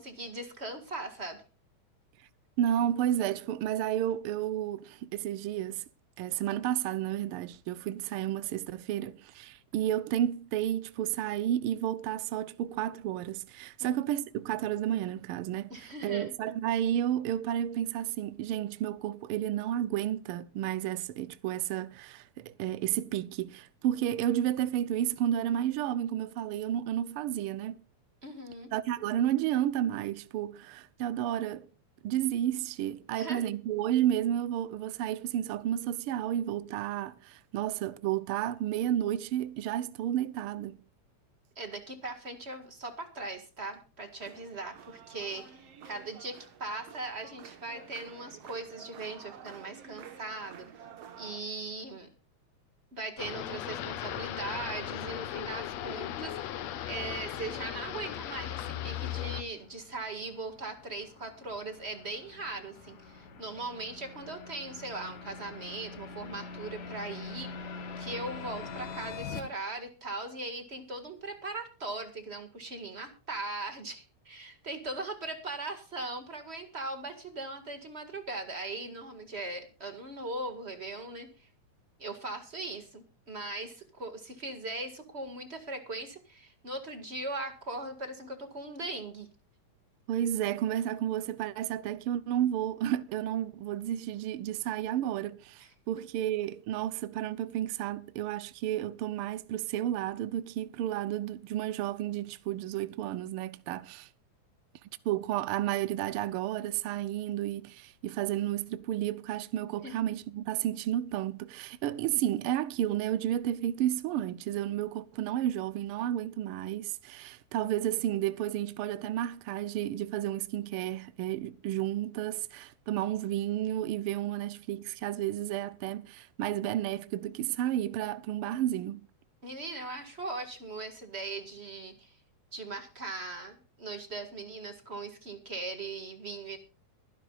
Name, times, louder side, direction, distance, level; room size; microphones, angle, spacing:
voice 1, 0.0-1.4 13.8-14.3 15.7-16.3 28.2-28.7 33.1-33.5 41.5-50.7 51.2-52.1 52.9-67.7 68.0-81.5 82.0-89.3 109.8-109.9 129.4-132.2 132.5-136.6, right 2 dB, 25° right, 1.7 m, -39 dB
voice 2, 2.6-5.8 6.2-27.8 28.7-31.7 32.0-40.8 90.1-104.1 105.0-129.0, right 11 dB, 80° right, 1.2 m, -31 dB
hindu prayers singing ritual songs in the temple (Pūjā), 44.2-51.4, right 8 dB, 60° right, 2.2 m, -50 dB
sound 1, 53.2-59.4, left 11 dB, 70° left, 2.0 m, -37 dB
sound 2, 59.3-69.4, left 4 dB, 90° left, 3.2 m, -45 dB
23.0 x 11.5 x 2.5 m
omnidirectional pair, 3.5 m